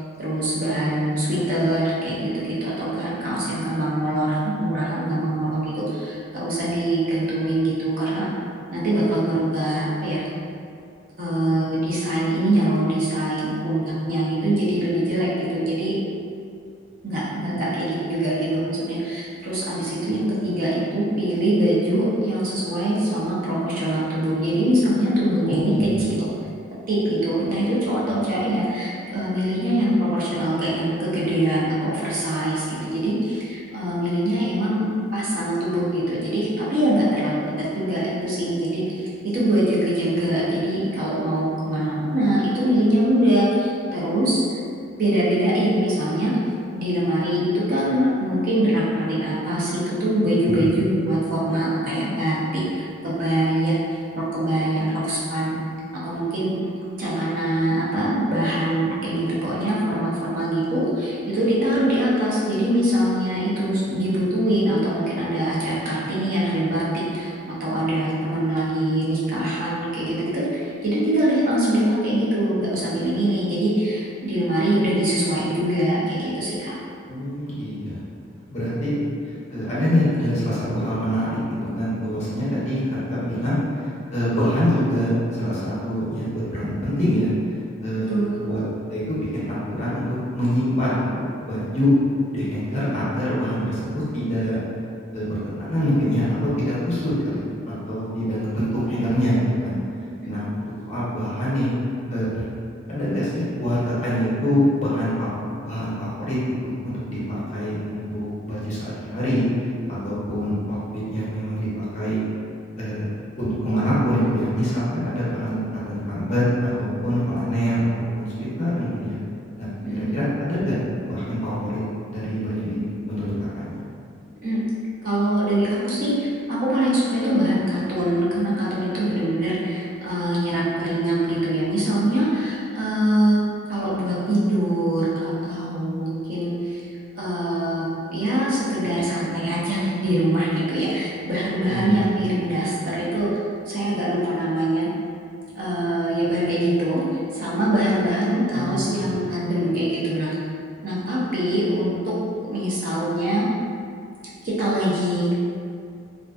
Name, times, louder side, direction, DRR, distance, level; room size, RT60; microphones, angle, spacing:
voice 1, 0.2-8.3 8.7-10.2 11.2-15.9 17.0-26.3 26.9-44.6 45.0-46.3 46.7-53.7 54.1-55.6 56.0-56.5 57.0-67.3 67.6-76.8 88.1-88.4 100.3-100.5 119.8-120.2 124.4-124.7 125.0-136.8 137.2-143.3 143.7-144.9 145.5-150.3 150.8-152.1 152.4-153.5 154.4-155.3, right 1 dB, 40° right, -8 dB, 0.5 m, -23 dB
voice 2, 25.4-26.0 50.4-50.7 77.1-78.0 78.5-79.0 79.3-83.6 84.1-87.3 87.8-88.6 88.9-91.9 92.3-94.6 95.1-99.8 100.2-100.5 100.8-101.7 102.1-102.5 102.9-105.3 105.6-109.4 109.9-112.2 112.7-113.0 113.4-115.6 115.9-119.2 119.6-120.8 121.0-121.8 122.1-123.8 141.7-142.0 148.5-149.2, equal, 35° left, -9 dB, 0.6 m, -25 dB
2.5 x 2.2 x 2.3 m, 2.3 s
head